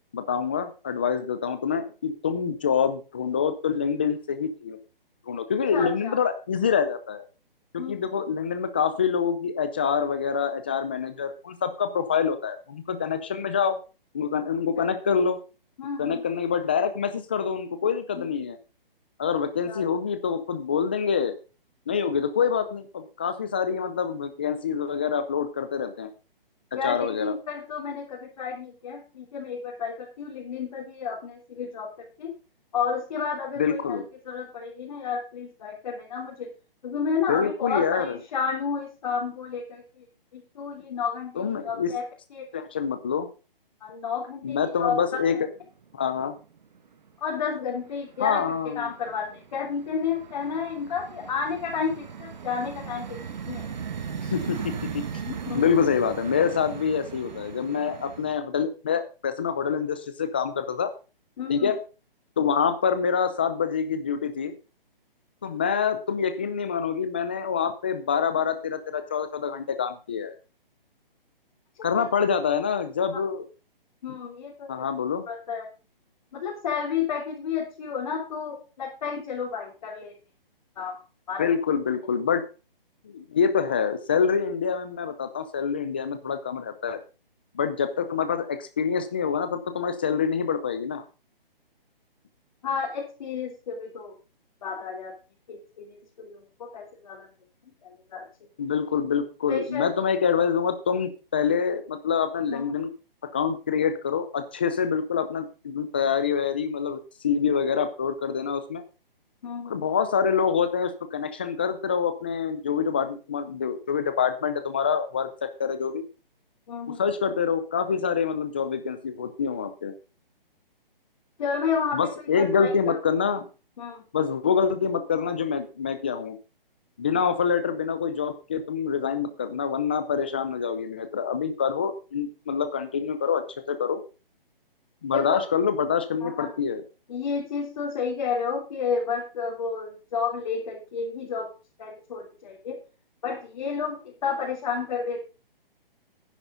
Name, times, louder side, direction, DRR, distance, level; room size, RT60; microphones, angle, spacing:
voice 1, 0.1-4.8 5.3-7.2 7.7-13.8 14.1-15.4 16.0-18.6 19.2-21.3 21.9-26.1 26.8-27.3 33.6-34.1 37.3-38.2 41.4-41.9 42.5-43.3 44.4-45.4 45.9-46.3 48.2-48.9 54.3-55.0 55.6-60.9 61.5-61.8 62.4-64.5 65.4-70.3 71.8-73.5 74.7-75.2 81.4-82.4 83.0-87.0 87.5-91.0 98.6-102.9 103.3-108.8 109.7-116.0 117.0-119.9 121.9-123.5 124.1-126.4 127.0-134.0 135.0-136.8, left 6 dB, 10° left, 9 dB, 0.5 m, -26 dB
voice 2, 5.7-6.2 7.8-8.0 14.8-14.9 15.8-16.2 18.2-18.3 19.6-19.9 26.7-32.3 32.7-36.5 36.8-40.1 40.3-42.1 42.3-42.5 43.8-45.4 47.2-48.4 48.8-53.2 53.5-53.6 55.3-55.7 61.4-61.7 71.8-72.3 73.1-73.2 74.0-74.9 75.3-75.7 76.3-80.2 80.8-81.0 81.3-81.6 92.6-94.1 94.6-95.1 95.5-97.3 97.8-98.3 99.5-99.9 102.5-102.6 109.4-109.9 116.7-117.0 121.4-122.1 122.4-123.0 123.8-124.0 127.1-127.2 135.1-135.4 136.2-136.5 137.1-141.5 141.8-142.8 143.2-145.2, left 6 dB, 40° left, -2 dB, 3.4 m, -31 dB
sound 1, 45.4-45.8 46.1-46.9 47.2-58.4, right 7 dB, 50° right, 1.9 m, -38 dB
12.5 x 10.0 x 3.9 m, 0.32 s
hypercardioid pair, 165°, 29 cm